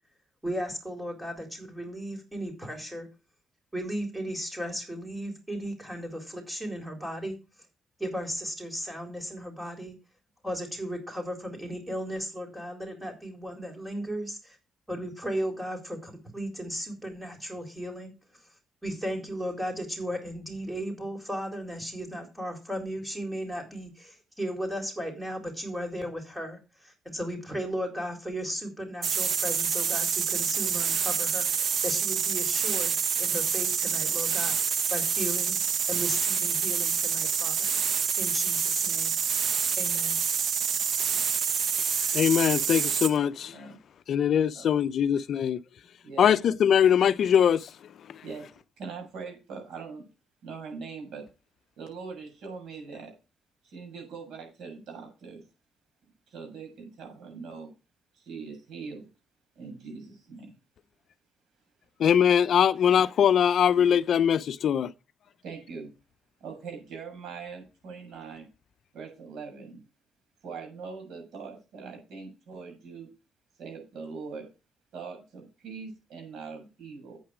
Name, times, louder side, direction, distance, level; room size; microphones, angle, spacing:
voice 1, 0.4-3.1 3.7-7.4 8.0-10.0 10.4-14.6 14.9-18.1 18.8-35.6 35.9-37.7 38.2-39.1 39.8-40.2, equal, 5° right, 4.0 m, -35 dB
sound 1, 29.0-43.2, right 7 dB, 60° right, 0.9 m, -27 dB
voice 2, 42.1-43.5 44.1-45.6 46.2-47.7 62.0-64.9, left 8 dB, 60° left, 0.5 m, -22 dB
voice 3, 48.8-50.1 50.4-51.3 51.8-53.1 53.7-55.4 56.3-57.7 58.1-59.1 59.6-60.5 63.7-63.9 65.4-65.9 66.4-68.5 68.9-69.8 70.4-73.1 73.6-74.5 74.9-77.2, right 5 dB, 75° right, 7.2 m, -41 dB
9.2 x 8.8 x 5.0 m
cardioid pair, 90°, 0 cm